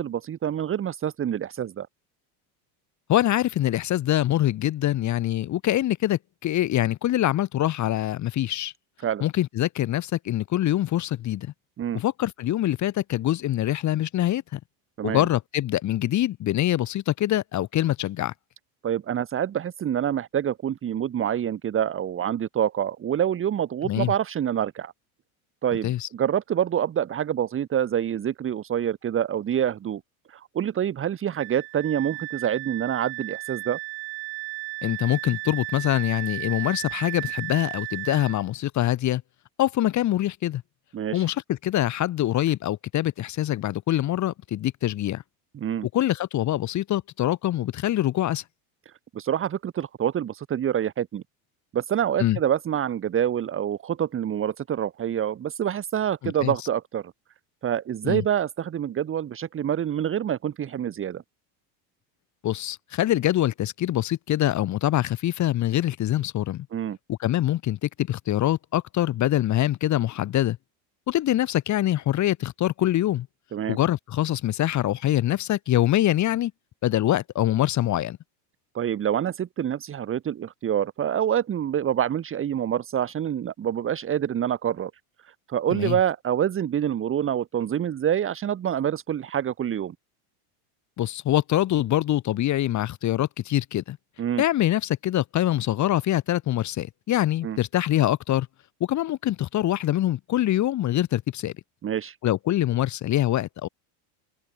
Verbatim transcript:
البسيطة من غير ما استسلم للإحساس ده. هو أنا عارف إن الإحساس ده مُرهق جدًا يعني وكأن كده ك يعني كل اللي عملته راح على ما فيش. فعلًا. ممكن تذكّر نَفْسك إن كل يوم فرصة جديدة، إمم. وفكّر في اليوم اللي فاتك كجزء من الرحلة مش نهايتها، تمام. وجرّب تبدأ من جديد بنية بسيطة كده أو كلمة تشجّعك. طيب أنا ساعات باحس إن أنا محتاج أكون في mood معين كده أو عندي طاقة، ولو اليوم مضغوط ما تمام، باعرفش إن أنا أرجع. طيب ممتاز. جرّبت برضه أبدأ بحاجة بسيطة زي ذكر قصير كده أو دقيقة هدوء. قُل لي طيب هل في حاجات تانية ممكن تساعدني إن أنا أعدّي الإحساس ده؟ أنت ممكن تربط مثلًا يعني الممارسة بحاجة بتحبها أو تبدأها مع موسيقى هادية أو في مكان مريح كده، ماشي. ومشاركة كده حد قريب أو كتابة إحساسك بعد كل مرّة بتدّيك تشجيع، إمم. وكل خطوة بقى بسيطة بتتراكم وبتخلّي الرجوع أسهل. بصراحة فكرة الخطوات البسيطة دي ريحتني، بس أنا أوقات إمم، كده باسمع عن جداول أو خطط للممارسات الروحية بس باحسها كده ضغط ممتاز. أكتر، فإزاي إمم. بقى أستخدم الجدول بشكل مرن من غير ما يكون فيه حمل زيادة؟ بُص، خلّي الجدول تذكير بسيط كده أو متابعة خفيفة من غير التزام صارم، إمم. وكمان ممكن تكتب اختيارات أكتر بدل مهام كده محددة، وتدّي لنفسك يعني حرية تختار كل يوم، تمام. وجرّب تخصص مساحة روحية لنفسك يوميًا يعني بدل وقت أو ممارسة معينة. طيب لو أنا سِبت لنفسي حرية الاختيار، فأوقات م ما باعملش أي ممارسة عشان إن ما بابقاش قادر إن أنا أقرر، فقُل لي تمام. بقى أوازن بين المرونة والتنظيم إزاي عشان أضمن أمارس كل حاجة كل يوم؟ بُص، هو التردد برضه طبيعي مع اختيارات كتير كده، إمم. اعمل لنفسك كده قائمة مصغّرة فيها ثلاث ممارسات، يعني إمم. ترتاح ليها أكتر، وكمان ممكن تختار واحدة منهم كل يوم من غير ترتيب ثابت، ماشي. ولو كل ممارسة ليها وقت أو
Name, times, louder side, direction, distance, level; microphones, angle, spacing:
voice 1, 0.0-1.9 9.0-9.3 11.8-12.0 15.0-15.3 18.8-24.9 25.6-30.0 30.3-33.8 40.9-41.3 45.5-45.9 48.9-51.2 51.7-57.1 57.6-61.2 66.7-67.0 73.5-73.8 78.7-84.9 85.2-89.9 94.2-94.4 97.4-97.6 101.8-102.2, right 9 dB, 25° right, 2.6 m, -26 dB
voice 2, 3.1-8.7 9.2-11.5 11.9-14.6 15.0-18.3 23.8-24.1 25.8-26.1 34.8-39.2 39.6-40.6 41.1-45.2 45.9-48.4 52.2-52.4 56.2-56.5 58.0-58.2 62.4-66.7 67.1-70.6 71.1-73.3 73.7-76.5 76.8-78.2 85.7-86.0 91.0-94.0 94.4-98.5 98.9-101.5 102.2-103.7, left 13 dB, 40° left, 3.2 m, -24 dB
Wind instrument woodwind instrument, 31.4-38.4, right 32 dB, 65° right, 4.2 m, -35 dB
cardioid pair, 150°, 46 cm